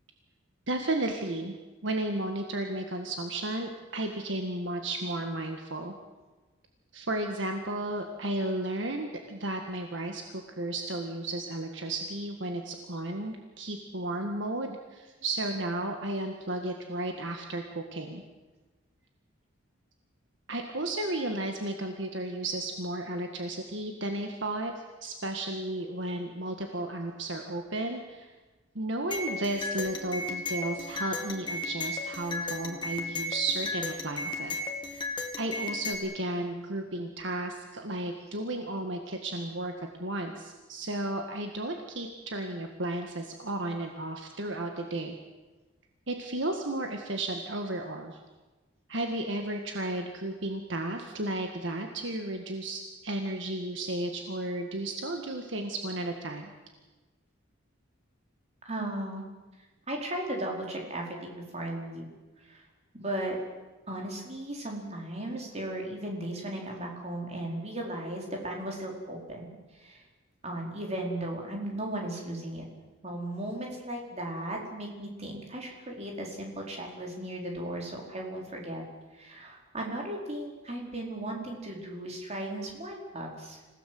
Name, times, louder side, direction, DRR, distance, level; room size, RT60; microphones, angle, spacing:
voice 1, 0.7-1.6 1.8-5.9 6.9-18.2 20.5-24.7 25.0-28.3 28.8-35.1 35.4-45.1 46.1-48.2 48.9-56.5, right 1 dB, 60° right, 4 dB, 1.8 m, -33 dB
sound 1, 29.1-35.9, left 2 dB, 25° left, 2.2 m, -35 dB
voice 2, 58.6-59.3 59.9-62.1 62.5-62.6 63.0-63.4 63.9-70.0 70.4-72.7 73.0-78.8 79.1-83.6, right 1 dB, 30° right, 0 dB, 4.7 m, -36 dB
27.0 x 17.0 x 7.8 m, 1.2 s
head